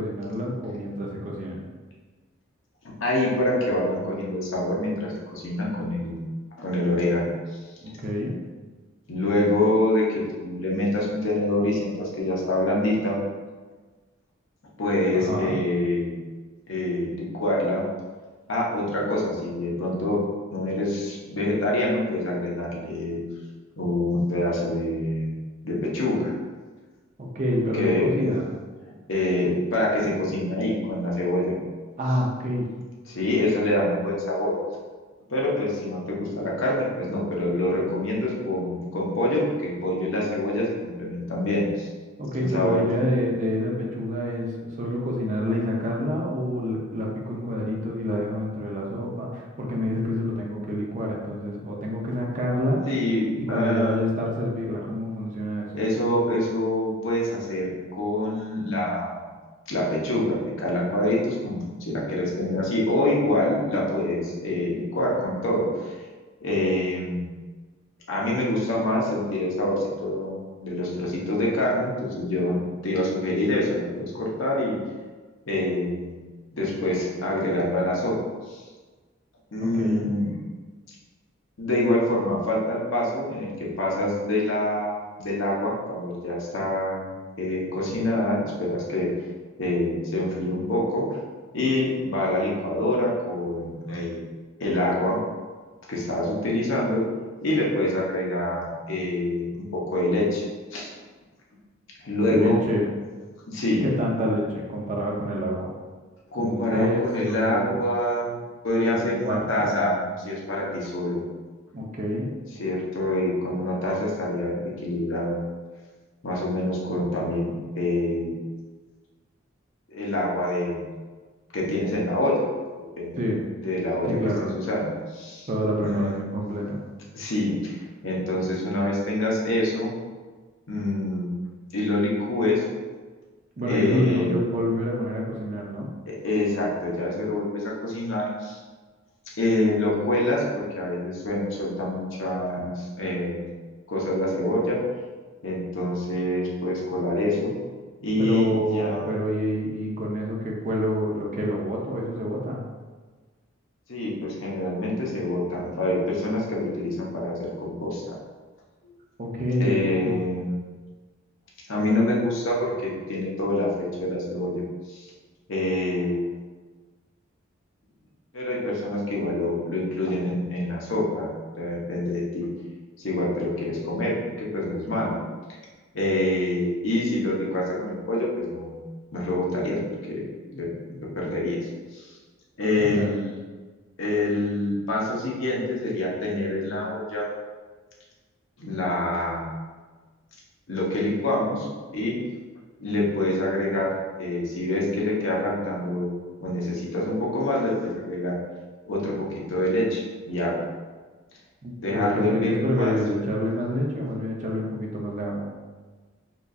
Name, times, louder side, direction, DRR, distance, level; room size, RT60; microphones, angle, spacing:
voice 1, 0.0-1.7 7.8-8.4 15.1-15.6 27.2-28.5 32.0-32.8 42.2-52.8 53.4-55.7 79.6-80.1 102.3-102.9 103.8-105.7 106.4-107.8 108.9-109.8 111.7-112.3 123.2-123.4 124.0-124.5 125.5-126.8 133.6-135.9 148.2-152.7 159.2-160.3 182.9-183.1 201.6-205.5, equal, 40° right, -2 dB, 0.6 m, -27 dB
voice 2, 3.0-6.2 6.6-7.3 9.1-10.0 10.3-13.2 14.8-16.1 16.7-17.8 18.5-20.2 20.5-23.2 23.8-25.3 25.6-26.3 27.7-28.1 29.1-31.5 33.1-34.5 35.3-41.9 42.4-42.8 52.9-54.1 55.7-59.3 59.7-65.7 66.4-67.3 68.1-74.8 75.5-76.3 76.5-78.1 78.5-78.6 79.5-80.4 81.6-87.1 87.4-89.1 89.6-91.0 91.5-94.2 94.6-95.2 95.9-97.0 97.4-100.4 100.7-100.9 102.0-102.6 103.5-103.9 106.3-111.2 112.6-115.5 116.2-118.3 119.9-120.9 121.5-122.4 122.7-123.4 123.6-124.1 124.4-125.5 125.8-126.2 127.1-129.9 130.7-131.3 131.7-132.6 133.7-134.4 136.1-138.6 139.4-143.4 143.9-144.8 145.4-147.5 148.0-149.1 153.9-158.2 159.6-160.5 161.7-164.6 164.9-165.1 165.5-166.4 168.3-171.3 171.6-172.5 173.0-175.1 175.9-178.8 179.1-179.8 180.1-180.2 180.5-181.6 181.9-182.1 182.6-183.3 184.0-187.2 188.6-189.6 190.7-191.7 191.9-192.2 192.8-193.9 194.2-196.1 196.4-198.3 198.8-200.5 201.8-202.9, left 1 dB, 80° left, -3 dB, 0.9 m, -26 dB
4.4 x 2.4 x 2.6 m, 1.3 s
head